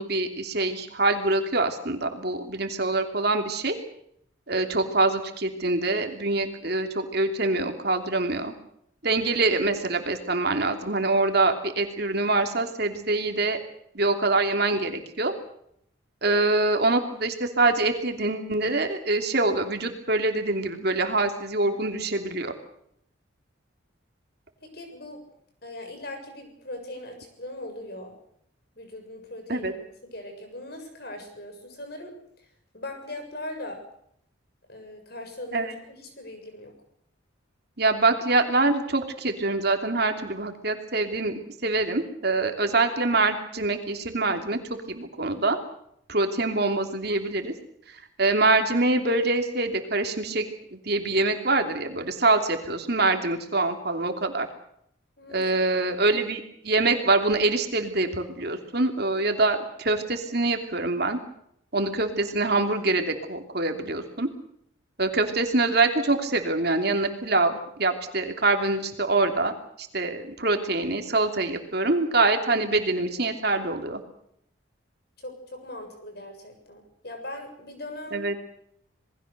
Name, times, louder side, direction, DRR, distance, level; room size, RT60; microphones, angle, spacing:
voice 1, 0.0-3.8 4.5-8.5 9.0-13.6 13.9-15.3 16.2-22.5 29.5-29.7 35.5-35.7 37.8-44.6 44.9-45.6 46.1-47.5 47.9-50.4 50.7-54.5 55.3-61.2 61.7-64.3 65.0-74.0 78.1-78.5, right 2 dB, 50° right, 5 dB, 3.0 m, -25 dB
voice 2, 24.6-25.2 25.6-28.2 28.8-29.7 30.0-32.5 32.7-33.8 34.7-36.7 55.2-55.6 75.2-78.2, left 1 dB, 50° left, 5 dB, 7.1 m, -40 dB
28.0 x 20.5 x 6.8 m, 0.72 s
head